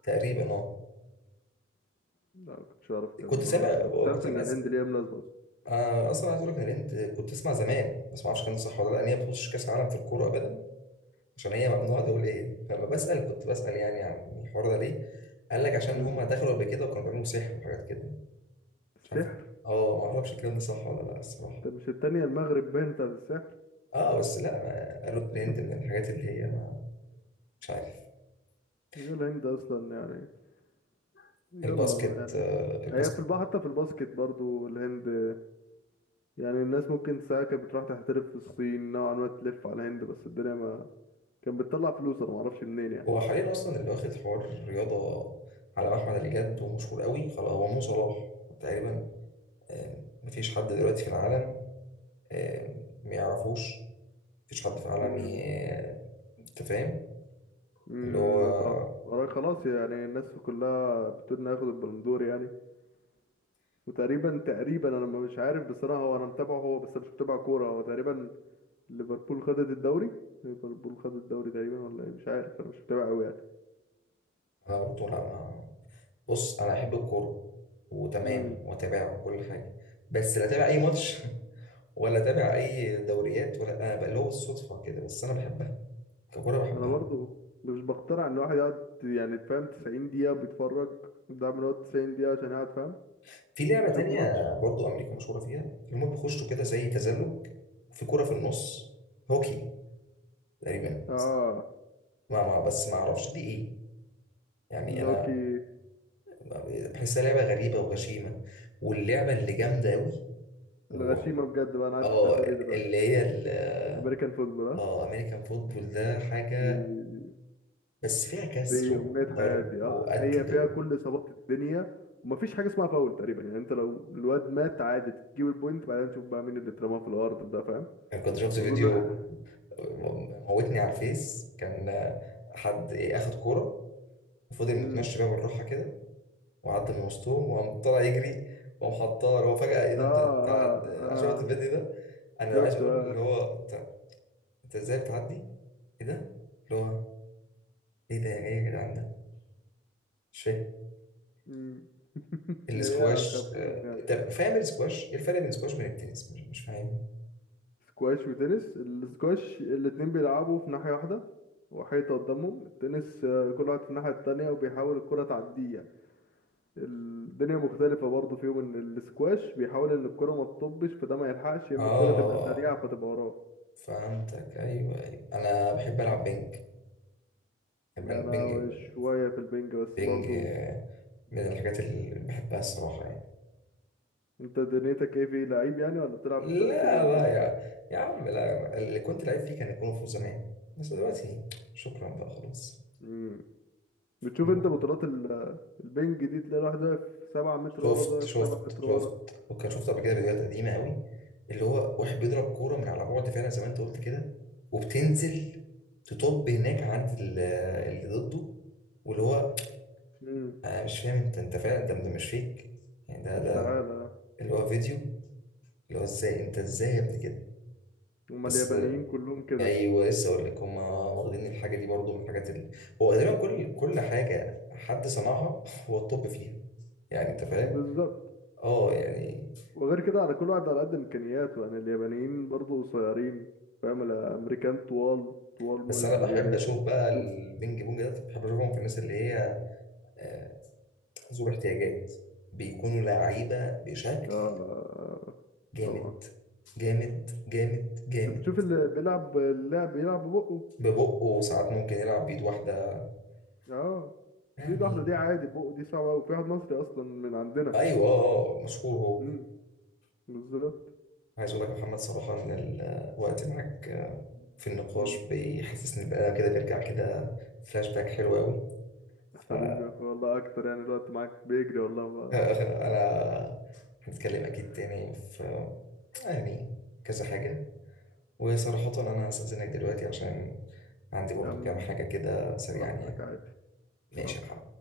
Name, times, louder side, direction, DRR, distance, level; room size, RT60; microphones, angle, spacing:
voice 1, 0.0-0.7 3.3-4.7 5.6-10.6 11.4-14.9 15.5-18.2 19.1-19.2 19.6-21.6 23.9-26.8 27.6-27.9 28.9-29.1 31.6-33.1 43.1-45.3 45.8-48.2 48.6-49.0 49.7-51.6 52.3-53.8 54.5-56.0 56.6-57.0 58.0-58.9 74.6-75.6 76.3-77.3 77.9-79.6 80.1-81.3 81.6-85.7 86.3-87.0 93.3-97.3 98.0-98.8 99.3-99.6 100.6-101.0 102.3-103.7 104.7-105.3 106.3-110.2 110.9-111.2 112.0-114.1 114.7-116.8 118.0-119.0 119.3-120.7 128.1-129.1 129.5-132.2 132.5-133.7 134.5-135.9 136.6-138.4 138.8-141.8 142.4-143.8 144.7-145.4 146.0-146.2 146.7-147.0 148.1-149.1 150.3-150.6 152.7-157.0 171.8-172.6 173.9-176.5 178.0-178.8 180.0-180.8 181.3-183.2 186.4-187.5 187.9-190.4 190.8-191.4 191.8-192.7 194.4-194.6 197.8-198.5 198.9-199.0 199.5-201.0 201.5-204.2 204.7-205.4 206.1-208.4 209.0-209.7 210.6-212.5 213.1-213.7 214.4-215.0 215.9-217.4 218.4-218.9 219.6-226.6 227.1-227.8 228.6-229.4 235.9-239.6 240.2-240.5 241.2-242.0 242.5-244.2 245.7-246.0 246.8-247.2 247.5-248.4 250.8-253.1 254.6-255.0 257.7-259.2 261.4-267.3 267.7-268.6 269.5-269.8 272.3-273.6 274.0-275.7 276.1-276.7 277.0-277.6 278.4-280.6 281.1-283.2 284.1-284.6, left 1 dB, 75° left, 0 dB, 2.6 m, -30 dB
voice 2, 2.9-3.6 4.1-5.2 15.9-16.1 19.1-19.4 21.6-23.5 29.0-30.3 31.5-32.4 32.9-35.4 36.4-40.8 41.5-43.0 55.0-55.4 57.9-62.5 64.0-68.3 68.9-70.1 70.4-73.3 78.2-78.6 86.7-87.3 87.6-90.9 91.3-92.9 94.1-94.3 101.1-101.6 104.9-105.6 110.9-112.1 112.5-112.8 113.9-114.8 116.6-117.2 118.7-121.2 121.5-121.9 122.2-127.9 128.6-129.1 134.8-135.0 140.0-141.4 142.5-143.1 151.5-151.8 152.7-154.0 158.0-161.2 161.7-165.8 166.8-173.3 178.0-180.5 184.4-187.2 193.0-193.4 194.2-195.6 195.8-197.0 197.3-198.5 198.8-199.1 210.2-210.5 213.5-214.1 218.3-219.7 227.6-228.1 229.7-233.5 233.8-235.3 235.6-236.6 237.1-237.2 244.3-245.2 245.8-246.1 248.3-250.6 253.7-254.1 254.6-257.7 259.2-259.4 260.3-260.7 264.9-265.2 269.5-272.4 275.4-275.5 281.4-281.8 282.8-283.4 284.2-284.3, left 2 dB, 45° left, 6 dB, 0.7 m, -31 dB
27.5 x 16.0 x 2.3 m, 1.0 s
head